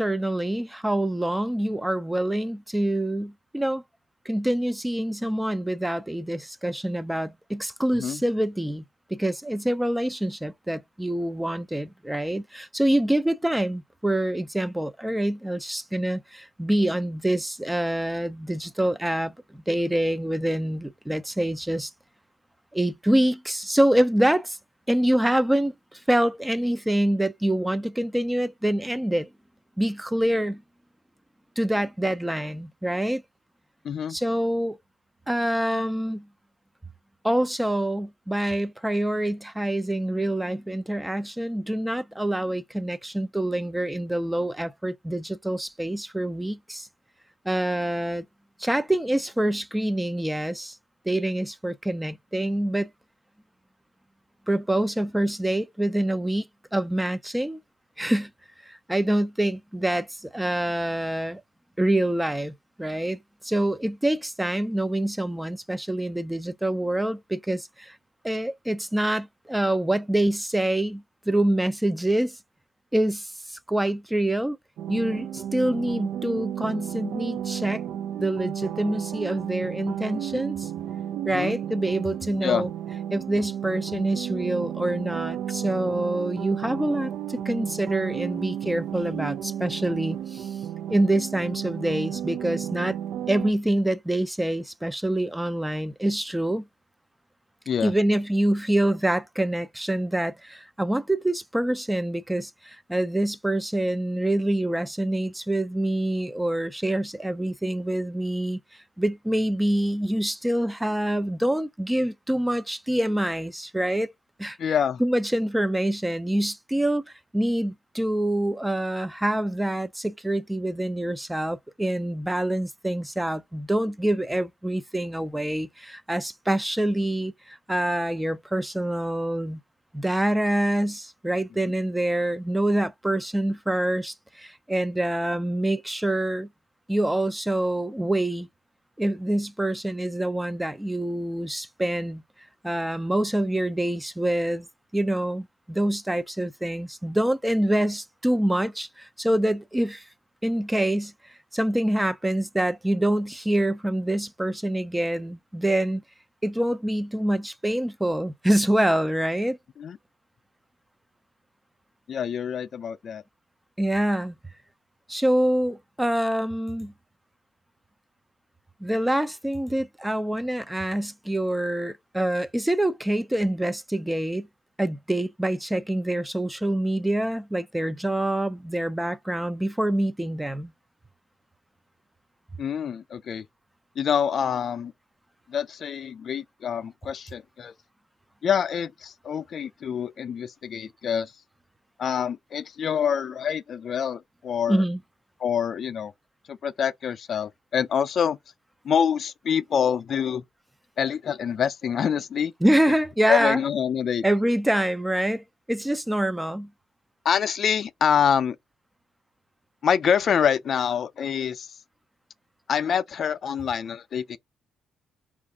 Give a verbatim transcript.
externally how long you are willing to, you know, continue seeing someone without a discussion about Mhm. exclusivity, because it's a relationship that you wanted, right? So you give it time. For example, all right, I'm just gonna be on this uh, digital app dating within, let's say, just eight weeks. So if that's, and you haven't felt anything that you want to continue it, then end it. Be clear to that deadline, right? Mhm. So um also, by prioritizing real life interaction, do not allow a connection to linger in the low effort digital space for weeks. Uh, Chatting is for screening, yes. Dating is for connecting, but propose a first date within a week of matching, I don't think that's uh, real life, right? So it takes time knowing someone, especially in the digital world, because i- it's not uh, what they say through messages is quite real. You still need to constantly check the legitimacy of their intentions, Mhm. right? To be able to Yeah. know if this person is real or not. So you have a lot to consider and be careful about, especially in these times of days, because not everything that they say, especially online, is true. Yeah. Even if you feel that connection that I wanted this person because uh, this person really resonates with me or shares everything with me, but maybe you still have, don't give too much T M Is, right? Yeah. Too much information. You still need to uh, have that security within yourself and balance things out. Don't give everything away, especially uh, your personal datas right then and there. Know that person first, and uh, make sure you also weigh if this person is the one that you spend uh, most of your days with, you know, those types of things. Don't invest too much so that if in case something happens that you don't hear from this person again, then it won't be too much painful as well, right? Mhm. Yeah, you're right about that. Yeah. So, um, the last thing that I want to ask your uh is it okay to investigate a date by checking their social media, like their job, their background before meeting them? Mm, okay. You know, um, that's a great um question because yeah, it's okay to investigate because um it's your right as well for Mhm. for you know to protect yourself, and also most people do a little investing honestly before going Yeah, on a date. every time, right? It's just normal. Honestly, um, my girlfriend right now is I met her online on a dating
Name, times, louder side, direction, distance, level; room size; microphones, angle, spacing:
voice 1, 0.0-3.8 4.3-8.8 9.1-21.9 22.7-24.6 24.9-29.3 29.8-30.6 31.6-33.2 34.1-34.8 35.3-36.3 37.2-46.9 47.5-48.2 48.6-50.8 51.1-52.9 54.5-57.6 58.0-58.3 58.7-61.4 61.8-62.5 62.8-68.0 68.2-72.4 72.9-74.6 74.9-77.8 78.2-80.7 81.3-82.7 83.1-90.5 90.9-93.0 93.3-96.6 97.8-108.6 109.0-114.1 114.4-114.6 115.0-129.6 129.9-136.5 136.9-138.5 139.0-142.2 142.6-144.7 144.9-150.1 150.4-151.1 151.5-156.0 156.4-159.6 163.8-164.4 165.1-166.9 168.8-174.5 174.8-180.7 194.7-195.0 202.6-203.6 204.2-206.7, right 1 dB, 10° right, 0.4 m, -26 dB
voice 2, 33.8-34.2 81.3-81.6 82.4-82.7 97.7-97.9 114.6-115.0 159.8-160.0 162.1-163.2 182.6-183.5 184.0-184.9 185.5-187.7 188.4-191.3 192.0-194.8 195.4-196.1 196.5-198.4 198.8-200.4 201.0-202.5 203.3-204.2 207.2-208.6 209.8-211.8 212.7-214.4, left 7 dB, 55° left, 0.4 m, -26 dB
sound 1, 74.8-93.5, right 10 dB, 80° right, 0.3 m, -33 dB
4.5 x 2.4 x 3.5 m
cardioid pair, 90°, 0 cm